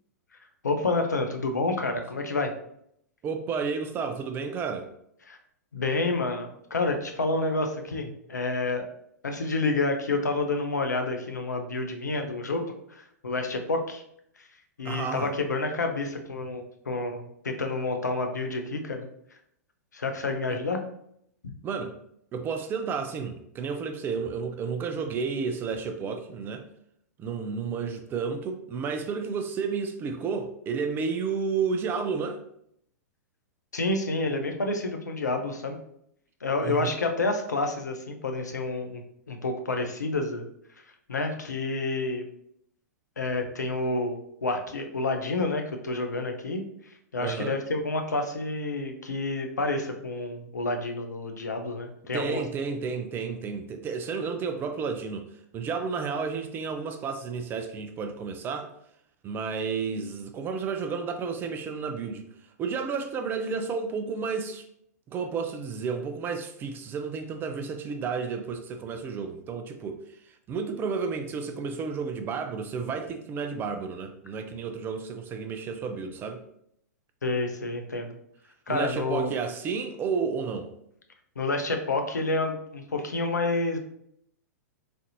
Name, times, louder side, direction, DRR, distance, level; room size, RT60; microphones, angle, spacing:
voice 1, 0.6-2.5 5.3-5.4 5.7-8.9 9.2-14.0 14.8-19.1 19.9-20.8 33.7-35.8 36.4-40.4 41.1-42.2 43.2-52.4 77.2-78.2 78.7-79.4 81.4-83.8, left 2 dB, 80° left, 5 dB, 0.6 m, -29 dB
voice 2, 3.2-4.9 14.8-15.3 20.5-20.6 21.6-22.0 22.3-26.6 27.2-32.4 36.6-37.0 47.2-47.6 52.1-55.3 55.5-58.7 59.2-62.3 62.6-64.6 65.1-70.0 70.5-76.4 78.7-80.7, right 5 dB, 25° right, 6 dB, 0.4 m, -31 dB
3.8 x 3.3 x 2.7 m, 0.71 s
figure-of-eight pair, 105°, 9 cm